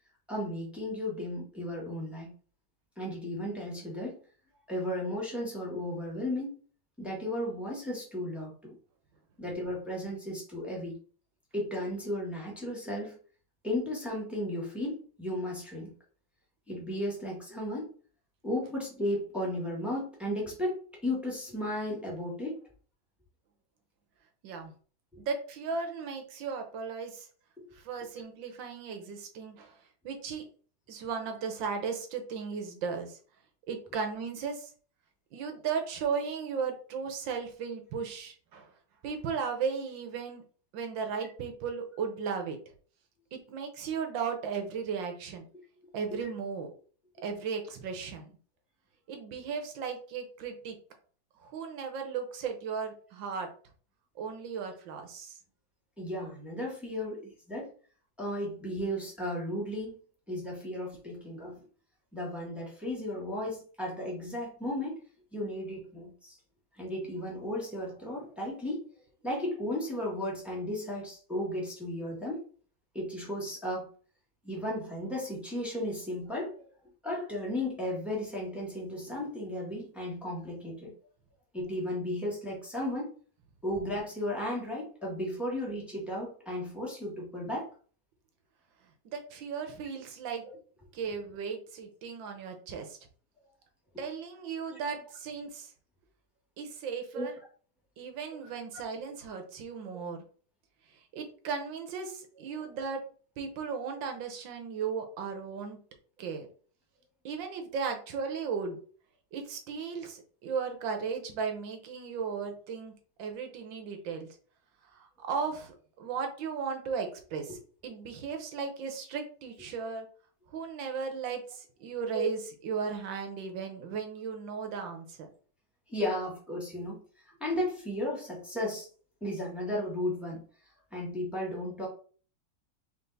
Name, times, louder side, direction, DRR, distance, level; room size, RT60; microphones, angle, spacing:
voice 1, 0.3-2.3 3.0-4.2 4.7-6.5 7.0-8.7 9.4-11.0 11.5-13.2 13.6-15.9 16.7-17.9 18.4-22.6 56.0-57.7 58.2-60.0 60.3-61.6 62.1-65.0 65.3-66.3 66.8-68.8 69.2-72.4 72.9-73.9 74.4-76.6 77.0-80.9 81.5-83.1 83.6-87.7 94.7-94.8 97.1-97.3 122.1-122.3 125.9-127.0 127.4-128.9 129.2-130.4 130.9-131.9, left 1 dB, ahead, -4 dB, 1.3 m, -34 dB
voice 2, 25.2-27.3 27.7-29.8 30.0-30.5 30.9-33.2 33.7-34.7 35.3-38.7 39.0-40.4 40.7-42.6 43.3-45.5 45.9-46.7 47.2-48.3 49.1-50.8 51.4-53.5 54.2-55.4 89.1-90.5 90.9-93.0 94.0-95.7 96.6-97.4 98.0-100.2 100.9-103.0 103.4-105.8 106.2-106.5 107.3-108.8 109.3-112.9 113.2-114.3 114.9-120.1 120.5-125.3, right 5 dB, 80° right, 5 dB, 1.6 m, -36 dB
3.6 x 3.6 x 4.0 m, 0.43 s
omnidirectional pair, 2.0 m